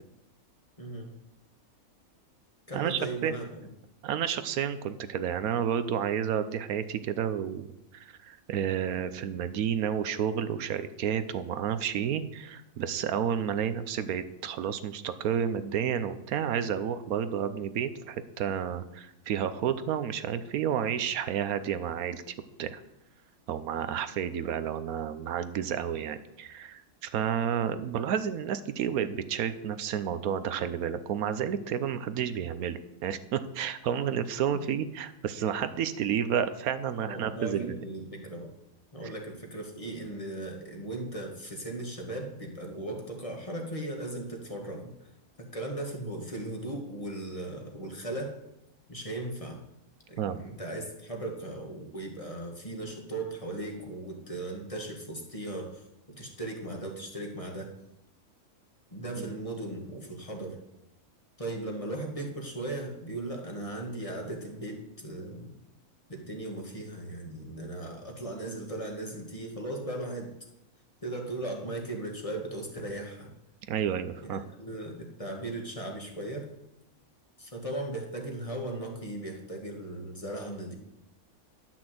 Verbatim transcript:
اهم. انا كمّل طيب شخصيا وأنا انا شخصيا كنت كده، يعني انا برضو عايز اقضي حياتي كده و... آه، في المدينة وشغل وشركات وما اعرفش ايه. بس اول ما الاقي نفسي بقيت خلاص مستقر ماديا وبتاع، عايز اروح برضو ابني بيت في حتة فيها خضرة ومش عارف ايه، واعيش حياة هادية مع عيلتي وبتاع، او مع احفادي بقى لو انا معجز قوي يعني. فبلاحظ ان الناس كتير بقت بتشارك نفس الموضوع ده، خلي بالك، ومع ذلك تقريبا محدش بيعمله يعني. هم نفسهم فيه، بس محدش تلاقيه بقى فعلا راح هو ده نفذ ال- اللي. الفكرة بقى. هقول لك الفكرة في ايه، ان وانت في سن الشباب بيبقى جواك طاقة حركية لازم تتفرغ. فالكلام ده في الهو- في الهدوء وال- والخلا مش هينفع. اه. انت عايز تتحرك ويبقى في نشاطات حواليك وتنتشر في وسطيها وتشترك مع ده وتشترك مع ده. ده في مم. المدن وفي الحضر. طيب لما الواحد بيكبر شوية بيقول لا أنا عندي قعدة البيت آه، بالدنيا وما فيها، يعني إن أنا أطلع نازل طالع نازل دي خلاص بقى الواحد تقدر تقول عظماية كبرت شوية بتعوز تريحها. ايوه ايوه اه. التعبير الشعبي شوية. فطبعا بيحتاج الهواء النقي، بيحتاج الزرع النضيف.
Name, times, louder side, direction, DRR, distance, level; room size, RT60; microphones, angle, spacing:
voice 1, 0.8-1.1 2.7-3.4 37.0-38.5 38.9-44.9 45.4-48.3 48.9-49.6 50.1-55.9 56.2-57.7 58.9-60.6 61.4-65.5 66.1-70.3 71.0-73.3 74.2-76.4 77.4-80.7, right 2 dB, 25° left, 1 dB, 1.8 m, -37 dB
voice 2, 2.7-3.3 4.0-7.7 7.9-22.3 22.6-22.8 23.5-37.8 39.0-39.1 50.2-50.4 59.2-59.3 73.7-74.4, right 8 dB, 80° right, 12 dB, 1.2 m, -31 dB
10.5 x 6.0 x 7.6 m, 0.86 s
omnidirectional pair, 1.5 m